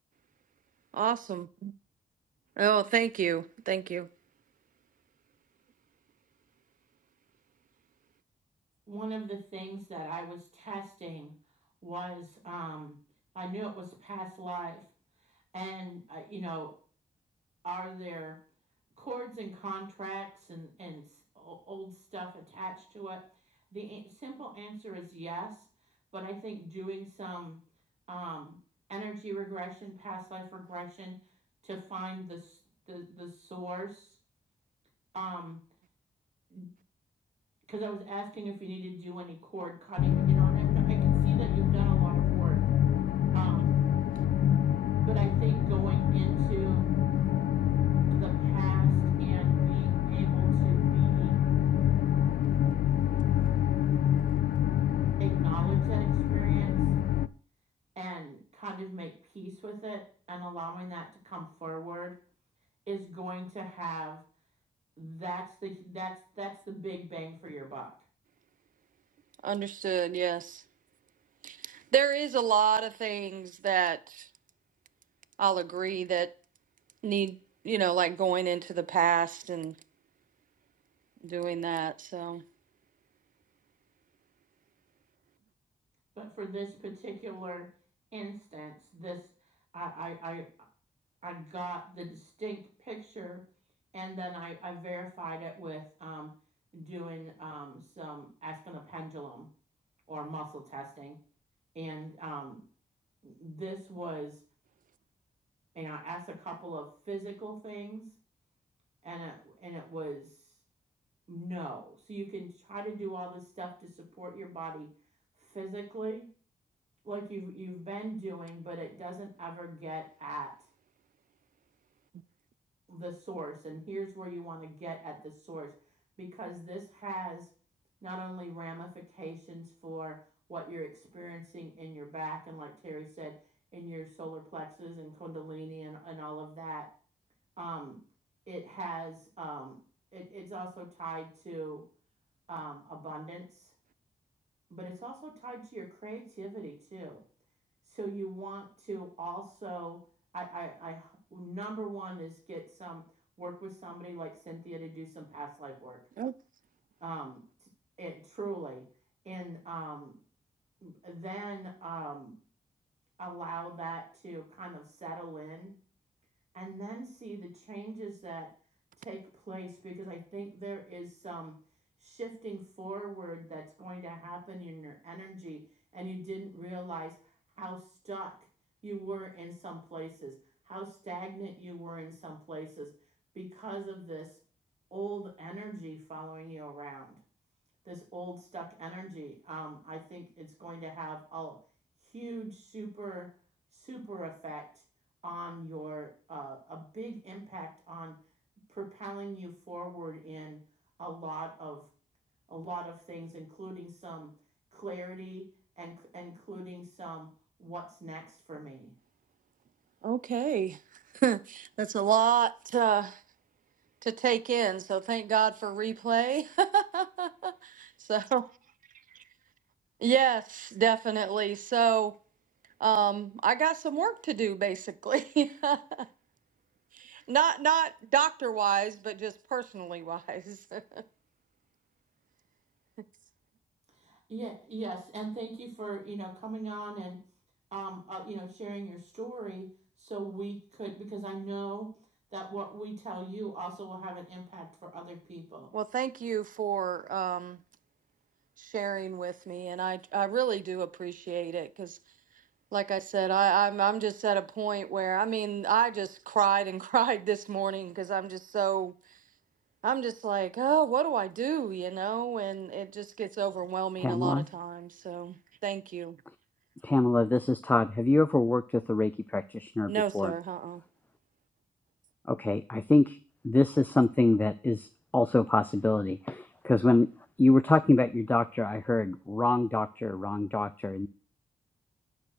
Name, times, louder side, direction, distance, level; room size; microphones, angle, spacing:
voice 1, 1.0-1.7 2.6-4.1 43.4-43.5 69.4-70.6 71.4-74.3 75.4-76.3 77.0-77.4 77.6-79.7 81.2-82.4 156.2-156.3 210.0-210.8 211.2-213.2 214.0-218.4 220.0-222.1 222.8-226.1 227.0-230.8 245.7-247.6 248.6-252.0 252.7-258.9 259.8-265.4 265.6-266.2 269.9-270.8, right 9 dB, 65° right, 0.4 m, -29 dB
voice 2, 8.9-11.3 11.8-13.0 13.3-14.8 15.5-16.7 17.6-18.4 19.0-21.0 21.3-23.2 23.7-25.5 26.1-27.6 28.1-28.6 28.9-31.2 31.6-32.6 32.9-34.1 35.1-35.6 36.5-36.7 37.7-42.6 43.3-43.7 44.9-46.9 48.1-48.9 49.2-51.4 55.2-56.8 58.0-62.1 62.9-64.2 65.0-67.9 86.2-87.7 88.1-89.2 89.7-90.5 91.2-93.4 93.9-96.3 96.7-99.5 100.1-101.2 101.7-102.6 103.2-104.4 105.7-108.1 109.0-110.3 111.3-113.9 114.2-114.9 115.4-116.3 117.0-120.5 122.9-125.7 126.2-127.4 128.0-130.2 130.5-133.3 133.7-136.9 137.6-138.0 138.5-139.8 140.1-141.8 142.5-143.7 144.7-147.2 147.9-150.0 150.3-153.0 153.4-156.0 157.0-157.4 158.0-158.8 159.2-160.2 160.8-162.3 163.2-165.8 166.5-168.5 169.0-171.5 172.0-175.6 175.9-177.1 177.6-178.3 178.8-180.3 180.7-182.9 183.3-184.3 184.9-187.2 187.8-191.6 192.1-193.3 193.7-194.7 195.2-198.2 198.7-200.6 201.0-201.8 202.5-204.3 204.7-205.5 205.8-207.3 207.6-208.9 234.0-237.2 237.7-239.7 240.0-241.9 242.3-245.7, right 2 dB, 50° right, 3.1 m, -41 dB
sound 1, 40.0-57.3, left 11 dB, 85° left, 0.4 m, -26 dB
voice 3, 264.0-264.5 266.8-270.3 272.3-273.2 273.4-274.9 275.1-277.1 277.4-281.1, left 2 dB, 10° left, 0.4 m, -25 dB
10.0 x 4.4 x 6.4 m
cardioid pair, 60°, 15 cm